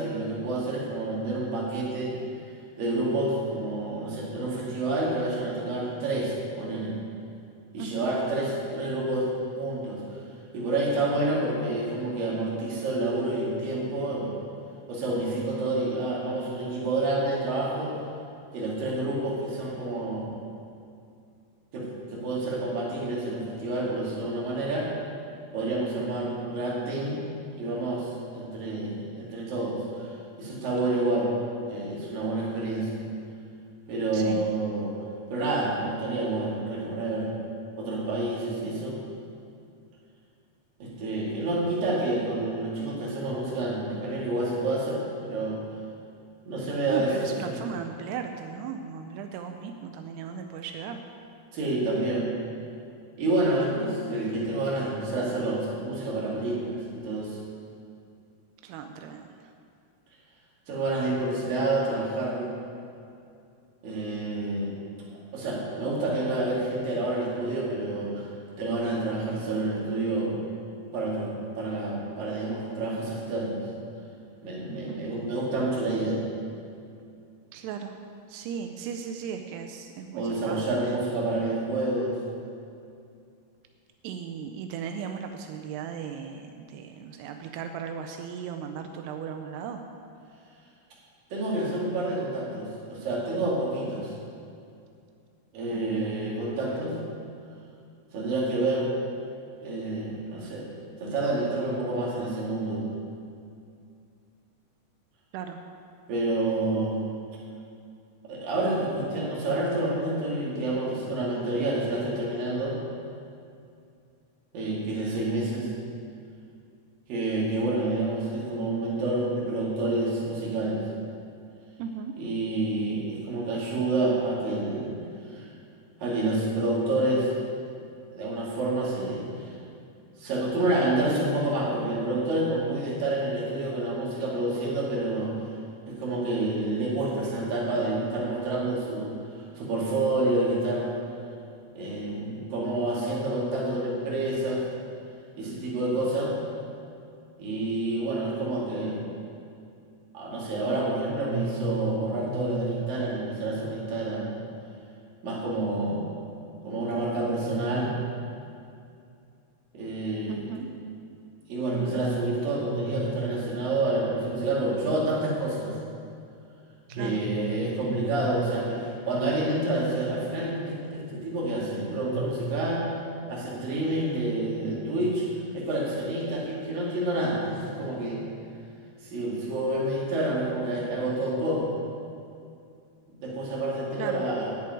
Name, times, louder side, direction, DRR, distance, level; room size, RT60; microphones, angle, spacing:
voice 1, 0.0-2.1 2.8-7.0 7.7-9.3 9.6-10.2 10.5-14.3 14.9-17.9 18.5-20.3 21.7-24.9 25.5-27.2 27.5-30.1 30.4-31.3 31.7-32.9 33.9-34.9 35.3-37.3 37.8-38.9 40.8-45.6 46.5-47.1 47.4-47.6 51.5-52.3 53.2-57.4 60.7-62.5 63.8-64.8 65.3-68.3 68.6-70.3 70.9-73.6 74.4-76.2 80.1-82.1 91.3-94.1 95.5-97.0 98.1-98.9 99.6-100.7 101.0-102.8 106.1-107.0 108.2-112.8 114.5-115.7 117.1-120.8 122.2-125.0 125.3-125.5 126.0-127.3 128.2-129.5 130.2-135.3 135.9-140.9 141.8-144.6 145.4-146.3 147.4-149.0 150.1-154.3 155.2-156.1 156.6-158.0 159.7-160.5 161.5-165.7 166.9-172.9 173.3-175.3 175.5-178.2 179.1-181.7 183.2-184.5, right 2 dB, 60° right, -5 dB, 4.0 m, -28 dB
voice 2, 7.8-8.1 34.1-34.5 46.9-51.0 58.6-59.5 74.7-75.0 77.5-77.9 78.3-81.0 84.0-89.8 95.7-96.1 105.3-105.6 121.8-122.1 160.3-160.7 166.9-167.2 184.0-184.3, right 7 dB, 90° right, 5 dB, 2.7 m, -36 dB
11.0 x 6.9 x 9.2 m, 2.5 s
omnidirectional pair, 4.6 m